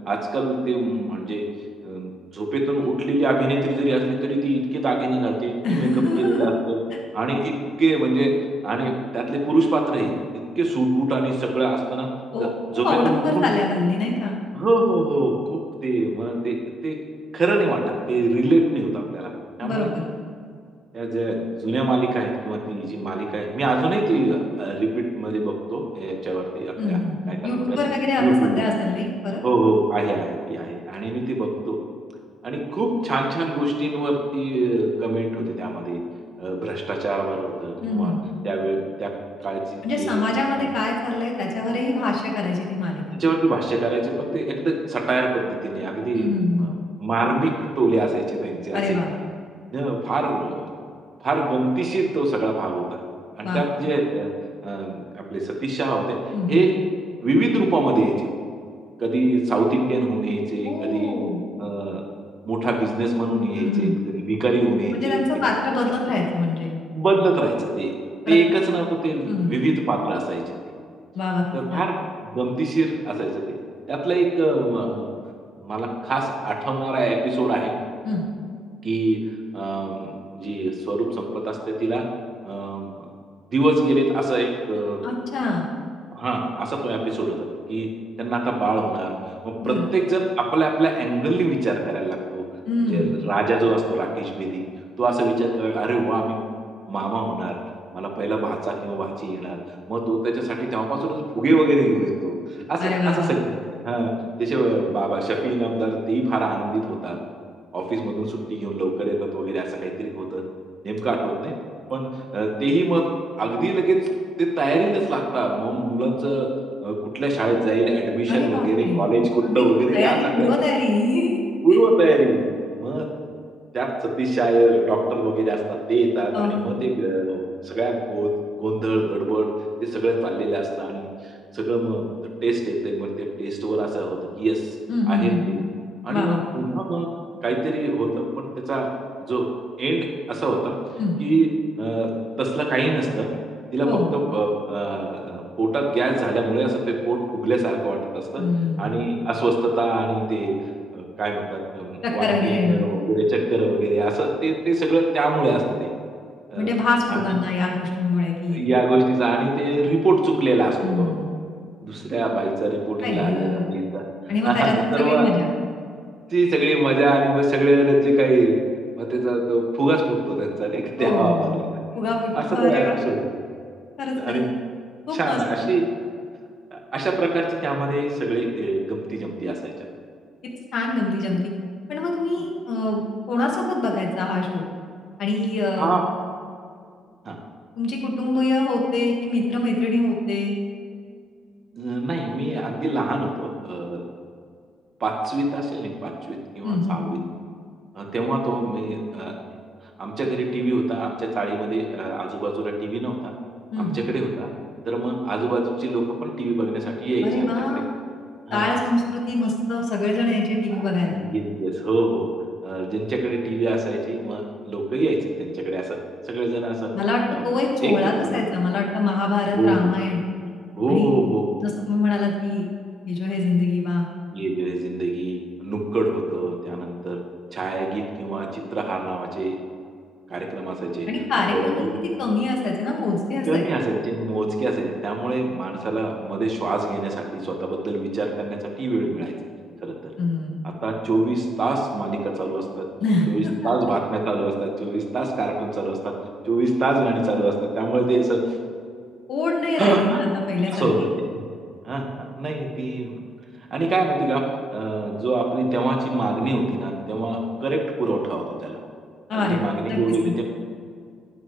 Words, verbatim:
आजकाल ते म्हणजे अ, झोपेतून उठलेली अभिनेत्री जरी असली, तरी ती इतके दागिने घालते, इतकी मेकअप केलेला असतो आणि इतके म्हणजे आणि त्यातले पुरुष पात्रही इतके सूट-बूट आणि सगळं असतं ना, हो, तर खूप झोपेतून अवडंबर उठून झाल्यात हल्ली नाही का? हो, हो, हो. खूप ते मग ते ते खरं नाही वाटत. ते रिलेट नाही होत आपल्याला. त्यामुळे बरोबर. त्या ज्या जुन्या मालिका आहेत किंवा ती जी मालिका आहे, मी अजूनही ती अ, रिपीटमध्ये बघतो याच्यावरती हं, आपल्या हं. काय त्याला YouTubeवर म्हणूयात वगैरे आता सध्या YouTubeवर. असेल लिंक परत? हो, हो. आहे, आहे. ती आहे आणि मी ती बघतो आणि खूप छान-छान गोष्टींवरती अ, कमेंट होते त्यामध्ये. अ, भ्रष्टाचारावर होतं हं, किंवा हं. त्यावेळी त्या काळची म्हणजे जे समाजामध्ये अ काय चाललंय त्याच्यावरही भाष्य करायची ती मालिका. त्याच्यावरती भाष्य करायचे, पण ते एकदम सटायर पद्धतीने अगदी हं, हं, म हं. मार्मिक टोले असायचे त्यांचे अरे असे. वाह! अ, फार फार गमतीशीर तो सगळा भाग होता आणि त्यात वाह! जे अ, अ, आपले सतीश शहा होते, हं, हं. हे विविध रूपामध्ये यायचे. कधी साउथ इंडियन होऊन यायचे, कधी ओह! अ, मोठा बिझनेसमन म्हणून हं, यायचे, हं. कधी भिकारी होऊन म्हणजे यायचे, त्यांचं कधी पात्र बदलत राहायचं म्हणजे. बदलत राहायचं ते. ते प्रत एकच नव्हतं, ते हं, हं. विविध पात्र असायचे ते. वाह! वाह! तर किती छान. फार गमतीशीर असायचं ते. त्यातलं एक अ, म मला खास आठवणारा एपिसोड आहे हं. की अं, जी स्वरूप संपत असते तिला अ, दिवस गेलेत असं एक अ अच्छा. हां, असा तो एपिसोड होता, की त्यांना आता बाळ होणार. मग हं. प्रत्येक जण आपल्या-आपल्या अँगलनी विचार करायला लागतो. म्हणजे हं. राजा जो असतो राकेश बेदी, तो असा विचार करायला, "अरे वाह! मी मामा होणार. मला पहिला भाचा किंवा भाची येणार." मग तो त्याच्यासाठी तेव्हापासूनच फुगे वगैरे घेऊन येतो. असं अरे वाह! असं वाह! सगळं हां, त्याचे बाबा शफी इनामदार तेही फार आनंदित होतात. ऑफिसमधून सुट्टी घेऊन लवकर येतात वगैरे असं काहीतरी होतं. नेमकं आठवत नाही. पण अ, तेही मग अगदी लगेच ते तयारीलाच लागतात. मग मुलाचं अ, कुठल्या शाळेत जाईल, ॲडमिशन अरे वगैरे, बापरे! कॉलेज कुठलं अगदी वगैरे या तयारी, सगळ्या पूर्वतयारी. पूर्वतयारी. मग त्यात सतीश शाह डॉक्टर वगैरे असतात ते येतात आणि मग ते अ, सगळ्या गो गोंधळ, गडबड ते सगळं चाललेलं असतं आणि सगळं मग टेस्ट येते. मग त्या टेस्टवर असं होतं, की येस हं, हं, आहेत हं. ते आणि वाह! मग वाह! पुन्हा मग काहीतरी होतं, पण त्याचा जो एंड असा होता, हं. की अ, तसलं काही नसतं. तिला हो. फक्त प अ, पोटात गॅस झाल्यामुळे असं ते पोट फुगल्यासारखं वाटत असतं हं. आणि अस्वस्थता आणि ते अ, काय म्हणतात अ, चक्कर वांती वगैरे येणं. येणं वगैरे, चक्कर वगैरे असं ते ते सगळं त्यामुळे असतं ते. अ, म्हणजे भास होतो आणि त्यांना या गोष्टींमुळे, की या गोष्टीचा आणि ते रिपोर्ट चुकलेला असतो तो. हं. दुसऱ्या बाईचा रिपोर्ट हिला आलेला अय्या! मुलीचा. आणि मग त्याच्यातच तर सगळी मग मजा. ती सगळी मजा आणि मग सगळे जे काही मग त्याचा तो फुगाच फुटतो त्यांचा नाही का त्या हो. बाबतीत. फुगा असा फुटतो. तो अरे वाह! एपिसोड होता. खरंच, आणि खरंच. खूप छान मस्त. अशी अ, अशा प्रकारचे त्यामध्ये सगळे अ, गमती-जमती असायच्या. किती छान गमती-जमती. पण मग तुम्ही अ, कोणासोबत बघायचा हा शो? आणि अ हां. हां. तुमची कुटुंबीय होते की मित्र-मैत्रिणी होते? अ, नाही मी अगदी लहान होतो. अ, पाचवीत असेल नाही पाचवीत किंवा हं. सहावीत अ, तेव्हा तो मी अ, आमच्या घरी टीव्ही होता. आमच्या चाळीमध्ये अ, आजूबाजूला टीव्ही नव्हता. हं. आमच्याकडे होता. तर मग आजूबाजूची लोकं पण टीव्ही बघण्यासाठी यायची अरे आमच्याकडे. वाह! टाळ हां. संस्कृती मस्त सगळेजण यायचे टीव्ही बघायला. Yes, yes. हो, हो. अ, ज्यांच्याकडे टीव्ही असायची मग लोकं यायचे त्यांच्याकडे असं सगळेजण असं मला वाटतं अ, तो एक सोहळाच एकत्र असायचा. मला वाटतं महाभारत, हो, हो. रामायण हो, आणि हो, हो. जसं तुम्ही म्हणालात, की ये जो है जिंदगी वाह! ये जो है जिंदगी, नुक्कड होतं. त्यानंतर छायागीत किंवा चित्रहार नावाचे कार्यक्रम असायचे. आणि कार्यक्रमही किती कमी असायचे ना, मोजके कमी असायचे. असायचे, मोजके असायचे. त्यामुळे माणसाला मध्ये श्वास घेण्यासाठी, स्वतःबद्दल विचार करण्यासाठी वेळ मिळायचा खरं तर. हं. आता चोवीस तास मालिका चालू असतात. चोवीस तास बातम्या चालू असतात. चोवीस तास कार्टून चालू असतात. चोवीस तास गाणी चालू असतात. त्यामुळे ते असं ओढ नाही राहिली ना आता असं होतं पहिल्यासारखी. ते. हां, हां. नाही ती आणि काय माहिती का अ, जो आपली तेव्हाची मागणी होती ना, तेव्हा करेक्ट पुरवठा होता त्याला. अगदी अरे वाह! मागणी नक्कीच, जेवढी होती ते नक्कीच.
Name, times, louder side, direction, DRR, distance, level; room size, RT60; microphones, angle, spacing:
voice 1, 0.1-1.5 1.8-5.9 6.2-6.8 7.1-8.3 8.6-10.2 10.6-12.1 12.4-13.5 14.5-16.6 16.8-17.0 17.3-19.3 19.6-19.9 20.9-27.8 28.2-28.7 29.4-31.8 32.4-36.0 36.4-38.1 38.4-39.1 39.4-40.2 40.6-40.7 43.1-46.3 46.6-46.7 47.0-49.0 49.7-50.7 51.2-53.0 53.4-54.3 54.6-56.2 56.5-56.7 57.2-58.3 59.0-61.2 61.6-62.0 62.5-65.2 66.9-67.9 68.3-70.4 71.5-73.6 73.9-75.1 75.6-77.8 78.8-79.2 79.5-82.1 82.4-83.1 83.5-85.1 86.1-87.9 88.2-89.1 89.4-92.5 92.8-94.6 95.0-96.4 96.9-97.6 97.9-99.6 99.9-102.4 102.7-103.4 103.8-104.1 104.4-107.2 107.7-110.4 110.8-111.5 111.9-113.1 113.4-114.1 114.4-116.5 116.8-120.5 121.6-123.1 123.7-128.3 128.6-129.5 129.8-131.1 131.5-132.1 132.4-134.8 135.1-135.6 136.0-137.1 137.4-138.9 139.2-139.5 139.8-140.8 141.2-142.1 142.4-143.3 143.7-148.4 148.8-150.6 150.9-155.9 156.5-156.7 157.1-157.3 158.5-161.1 161.8-164.1 164.4-165.3 166.3-168.6 169.0-171.5 172.3-173.3 174.2-174.5 175.1-175.8 176.7-179.7 185.8-186.1 187.3-187.4 191.7-194.0 195.0-197.2 197.9-199.3 200.0-203.3 203.8-204.5 204.9-207.8 208.5-208.8 210.7-210.8 211.1-212.3 212.6-216.0 216.3-216.9 217.3-217.5 217.8-218.0 219.5-219.9 220.8-221.5 224.3-227.2 227.5-229.6 230.3-231.1 231.5-231.9 233.5-239.3 239.8-240.1 240.6-242.9 243.3-246.1 246.4-248.4 249.8-250.2 250.7-251.2 251.8-253.2 253.7-258.8 259.3-260.4, right 2 dB, 45° right, 1 dB, 1.7 m, -23 dB
voice 2, 5.6-6.5 12.3-12.5 12.8-14.4 19.6-20.1 26.8-27.2 27.4-29.4 37.8-38.2 39.8-43.0 46.1-46.7 48.7-49.1 53.4-53.6 56.3-56.6 60.6-61.4 63.6-64.0 64.9-66.7 68.3-68.4 69.3-69.6 71.2-71.4 71.7-71.8 78.0-78.2 85.0-85.6 89.6-89.9 92.7-93.1 102.8-103.3 118.3-119.1 119.5-119.7 119.9-121.4 126.3-126.7 134.9-135.4 136.1-136.4 141.0-141.2 143.9-144.1 148.4-148.9 152.0-152.8 156.6-158.6 160.8-161.3 163.0-163.7 164.3-165.5 171.0-171.7 172.0-172.9 174.0-174.4 175.1-175.7 180.7-181.5 181.9-183.0 183.3-184.7 185.2-186.0 187.8-190.6 196.6-197.0 203.7-204.0 207.2-207.9 208.5-211.2 216.9-220.2 220.9-221.1 221.6-222.7 223.1-224.1 231.1-231.9 232.2-233.6 240.2-240.5 243.0-243.5 249.3-251.1 259.3-260.3, left 2 dB, 70° left, 0 dB, 1.8 m, -23 dB
11.0 x 9.2 x 3.3 m, 2.2 s
cardioid pair, 90°, 0 cm